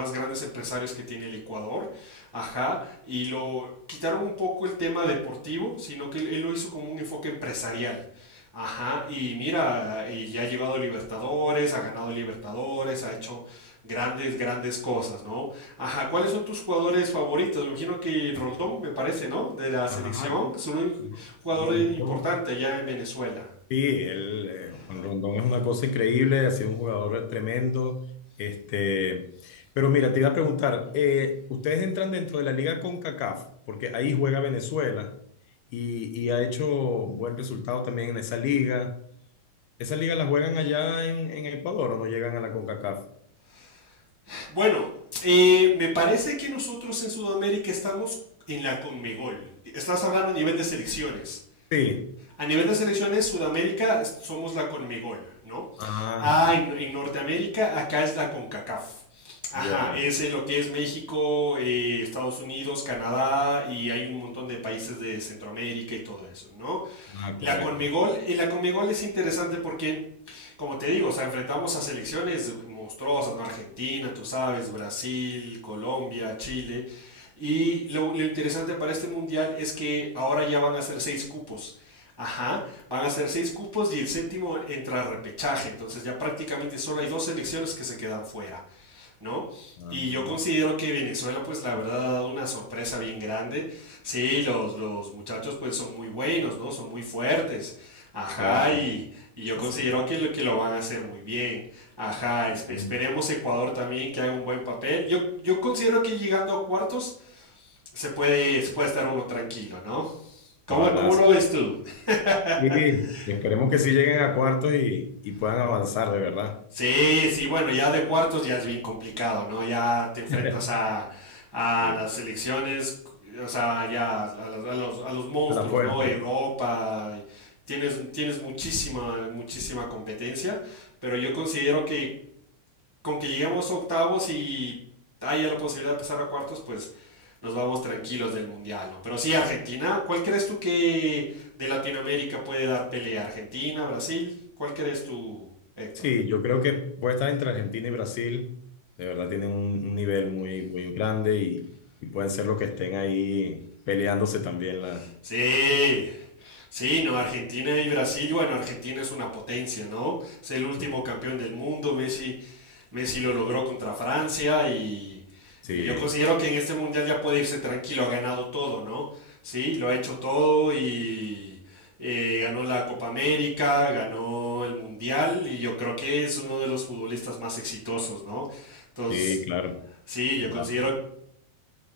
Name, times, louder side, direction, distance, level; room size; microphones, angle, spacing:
voice 1, 0.0-23.5 24.7-25.0 43.5-43.8 44.3-44.9 45.2-48.1 48.5-49.5 49.7-51.4 52.4-70.0 70.3-107.5 107.9-112.6 113.1-113.3 116.7-122.9 123.2-132.1 133.0-134.7 135.2-144.3 144.6-145.5 145.8-146.1 154.9-179.4 180.1-180.9, left 1 dB, 15° right, 0.7 m, -28 dB
voice 2, 19.9-20.4 21.0-21.2 21.6-22.3 23.7-28.0 28.4-35.1 35.7-39.0 39.8-43.0 51.7-52.1 55.8-56.6 59.5-60.0 67.1-67.7 89.8-90.4 98.4-98.8 99.6-99.8 102.7-102.9 110.7-111.2 112.6-116.6 120.3-120.6 121.8-122.0 125.5-126.2 146.0-148.5 149.0-151.7 152.0-155.1 160.8-160.9 165.6-166.1 179.1-179.8 180.5-180.7, left 6 dB, 85° left, 2.2 m, -27 dB
8.2 x 3.4 x 5.7 m
omnidirectional pair, 3.5 m